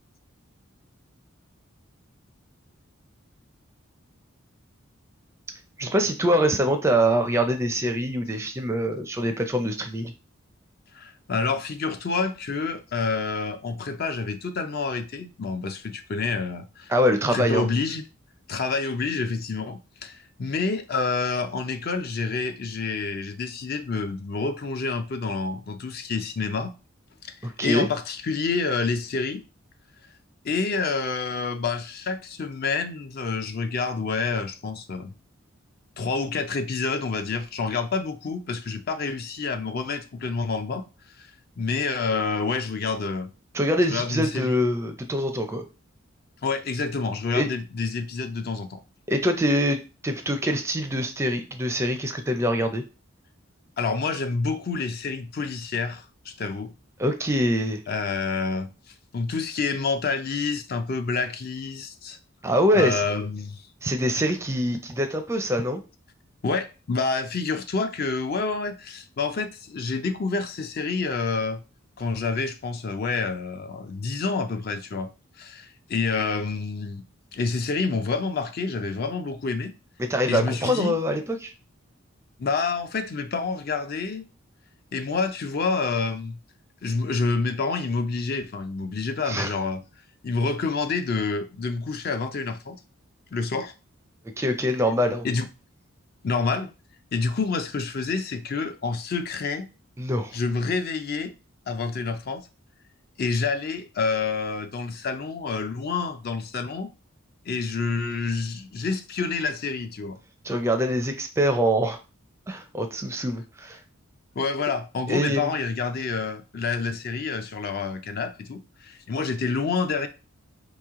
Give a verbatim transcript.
Je sais pas si toi récemment t'as regardé des séries ou des films euh, sur des plateformes de streaming. Alors, figure-toi que euh, en prépa, j'avais totalement arrêté. Bon, parce que tu connais, euh, Ah ouais, le travail, prépa hein. oblige, travail oblige, effectivement. Mais euh, en école, j'ai ré- j'ai- j'ai décidé de me, de me replonger un peu dans, dans tout ce qui est cinéma, Ok. et en particulier euh, les séries. Et euh, bah, chaque semaine, euh, je regarde, ouais, euh, je pense, euh, trois ou quatre épisodes, on va dire. J'en regarde pas beaucoup parce que j'ai pas réussi à me remettre complètement dans le bain. Mais euh, ouais, je regarde, euh, Tu regardais je des regarde une épisodes série. de, de temps en temps, quoi. Ouais, exactement. Je regarde des, Et, des épisodes de temps en temps. et toi, t'es t'es plutôt quel style de série, de série? Qu'est-ce que t'aimes bien regarder? Alors moi, j'aime beaucoup les séries policières, je t'avoue. Ok. Euh, donc tout ce qui est mentaliste, un peu blacklist. Ah ouais, c- euh, c'est des séries qui, qui datent un peu, ça, non? ouais, bah figure-toi que ouais, ouais, ouais. Bah en fait, j'ai découvert ces séries euh, quand j'avais, je pense, euh, ouais, euh, dix ans à peu près, tu vois. Et, euh, et ces séries m'ont vraiment marqué, j'avais vraiment beaucoup aimé. Mais Et t'arrivais à je me suis comprendre dit, euh, à l'époque? bah en fait, mes parents regardaient. Et moi, tu vois, euh, je, je- mes parents, ils m'obligeaient, enfin, ils m'obligeaient pas, mais genre, euh, ils me recommandaient de, de me coucher à vingt et une heures trente le soir. Ok, ok, normal, hein. Et du normal. Et du coup, moi, ce que je faisais, c'est que, en secret, Non. je me réveillais à vingt et une heures trente et j'allais euh, dans le salon, euh, loin dans le salon, et je, j'espionnais la série, tu vois. Tu regardais les experts en, en Tsum. Ouais, voilà. En gros, mes Et parents, ils regardaient euh, la, la série euh, sur leur euh, canapé et tout. Et moi, j'étais loin derrière.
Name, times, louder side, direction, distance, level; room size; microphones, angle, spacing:
voice 1, 5.8-10.1 16.9-17.7 27.4-27.9 43.5-45.6 47.3-47.5 49.1-52.8 57.0-57.8 62.4-63.0 63.8-65.8 80.0-81.5 89.3-89.5 94.4-95.3 100.0-100.4 110.4-112.0 112.5-113.8 115.1-115.5, equal, 15° right, 0.4 m, -24 dB
voice 2, 10.9-16.9 17.3-18.0 18.5-26.7 27.2-29.4 30.4-35.1 36.0-40.8 41.2-41.3 41.6-43.3 43.9-44.6 46.4-48.8 53.8-56.7 57.9-62.2 62.7-63.7 66.4-71.6 72.0-75.1 75.4-77.0 77.3-79.7 80.3-80.9 82.4-84.3 84.9-86.4 86.8-89.8 90.2-92.8 93.3-93.7 95.2-95.5 96.2-96.7 97.1-99.7 100.3-101.3 101.7-102.4 103.2-106.9 107.5-110.2 114.4-120.1, left 4 dB, 45° left, 0.4 m, -28 dB
4.7 x 3.0 x 3.6 m
head